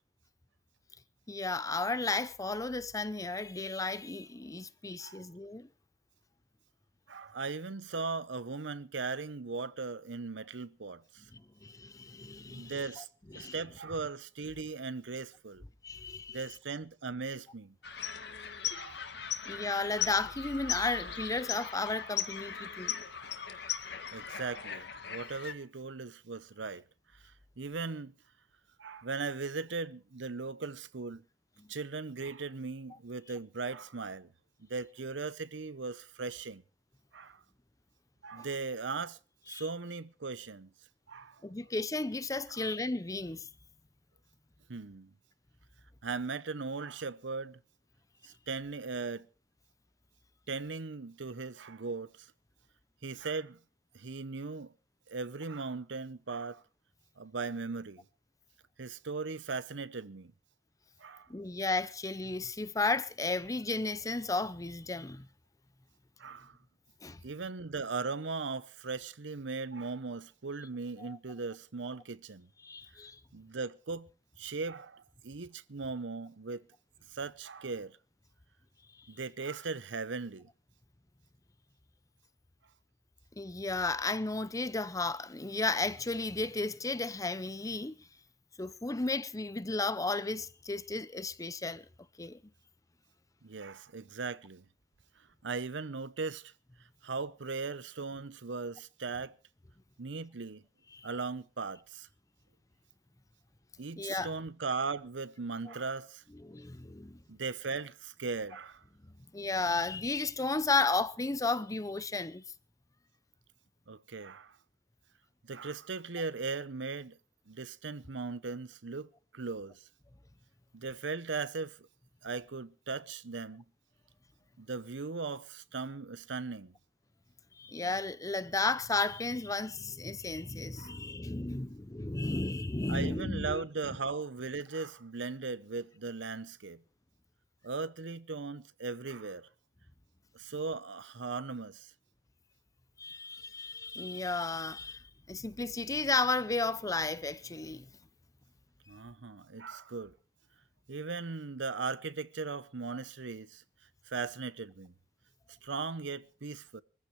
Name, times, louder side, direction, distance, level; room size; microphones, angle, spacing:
voice 1, 1.3-5.7 11.3-13.0 13.3-13.6 15.8-16.4 19.5-23.0 31.6-31.7 38.4-38.5 39.5-39.6 41.4-43.5 61.3-65.3 67.0-67.2 71.0-71.2 72.6-73.2 79.0-79.1 83.4-88.1 88.6-91.8 92.2-92.4 100.9-101.1 104.0-104.3 105.7-105.8 106.4-107.2 109.0-112.4 127.6-133.6 143.0-147.9, left 3 dB, 20° left, 0.7 m, -34 dB
voice 2, 7.1-11.3 12.5-13.1 13.3-15.6 16.3-17.8 18.7-19.1 24.1-26.8 27.2-28.1 28.8-31.2 31.7-34.3 34.6-36.6 37.1-37.4 38.2-39.2 39.5-40.7 41.1-41.4 42.5-42.7 44.7-45.1 46.0-47.6 48.2-49.3 50.5-52.3 53.0-53.6 53.9-54.7 55.1-56.6 57.2-58.0 58.8-60.3 61.0-61.3 66.2-66.6 67.2-72.5 73.3-74.1 74.4-76.7 77.1-78.0 79.1-80.5 93.4-94.6 95.4-96.5 97.0-99.4 100.0-100.6 101.0-102.1 103.8-106.2 107.3-108.8 113.9-114.6 115.4-117.2 117.5-119.9 120.7-121.9 122.2-123.6 124.6-126.7 130.8-131.0 132.9-136.8 137.6-139.5 140.3-141.9 148.9-150.1 150.9-153.6 154.1-154.9 155.5-156.8, right 4 dB, 85° right, 0.8 m, -38 dB
sound 1, 17.8-25.5, left 8 dB, 65° left, 1.7 m, -38 dB
23.5 x 15.0 x 3.1 m
head